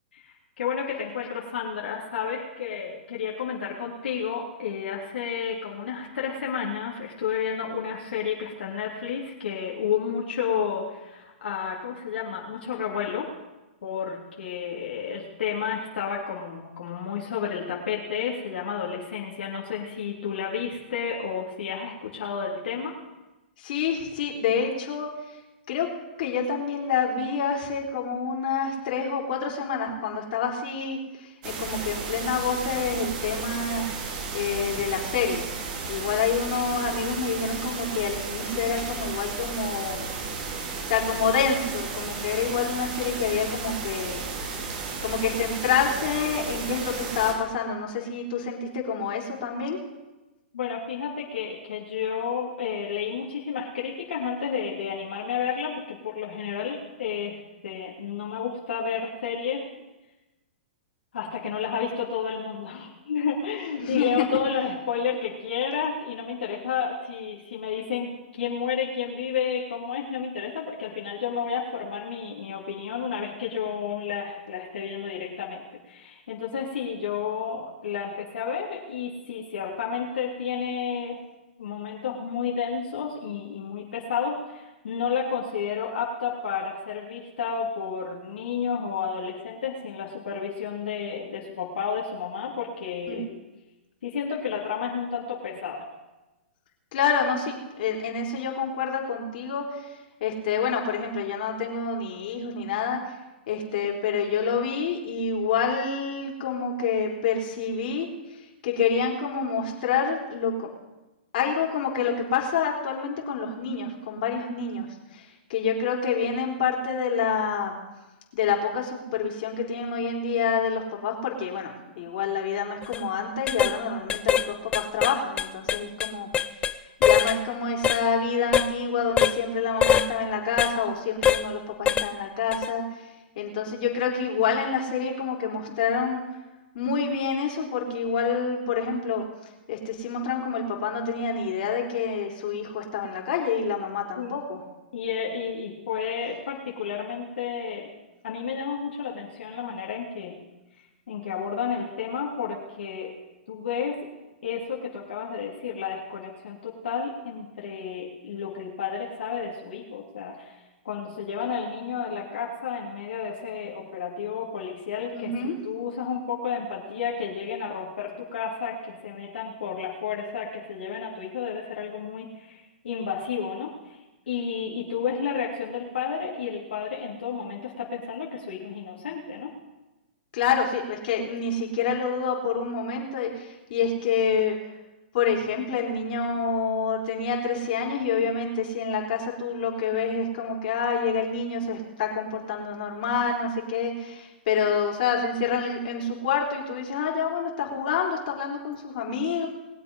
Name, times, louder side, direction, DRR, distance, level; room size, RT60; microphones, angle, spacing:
voice 1, 0.1-13.3 13.8-22.9 50.5-59.7 61.1-68.1 68.4-81.2 81.6-93.3 94.0-95.9 144.2-144.4 144.9-147.9 148.2-150.4 151.1-153.1 153.5-154.0 154.4-160.6 160.8-173.7 174.3-179.5, left 7 dB, 80° left, -4 dB, 3.1 m, -31 dB
voice 2, 23.6-25.1 25.7-25.9 26.2-33.8 34.3-35.5 35.9-40.1 40.9-44.3 45.0-49.8 63.8-64.3 93.1-93.2 96.9-99.6 100.2-103.0 103.5-108.1 108.6-110.7 111.3-117.8 118.3-126.3 127.0-132.8 133.4-136.2 136.7-139.2 139.7-144.6 165.1-165.6 180.3-184.5 185.1-199.5, left 6 dB, 55° left, 0 dB, 3.9 m, -27 dB
sound 1, 31.4-47.3, right 4 dB, 50° right, 3.6 m, -34 dB
sound 2, 122.8-123.0 123.5-123.7 124.1-124.5 124.7-126.7 127.0-127.4 127.8-128.0 128.5-128.7 129.2-129.4 129.8-130.1 130.6-130.7 131.2-131.4 131.9-132.1 132.5-132.7, left 9 dB, 20° left, 0.5 m, -22 dB
21.5 x 8.2 x 5.6 m, 1.1 s
hypercardioid pair, 140°, 6 cm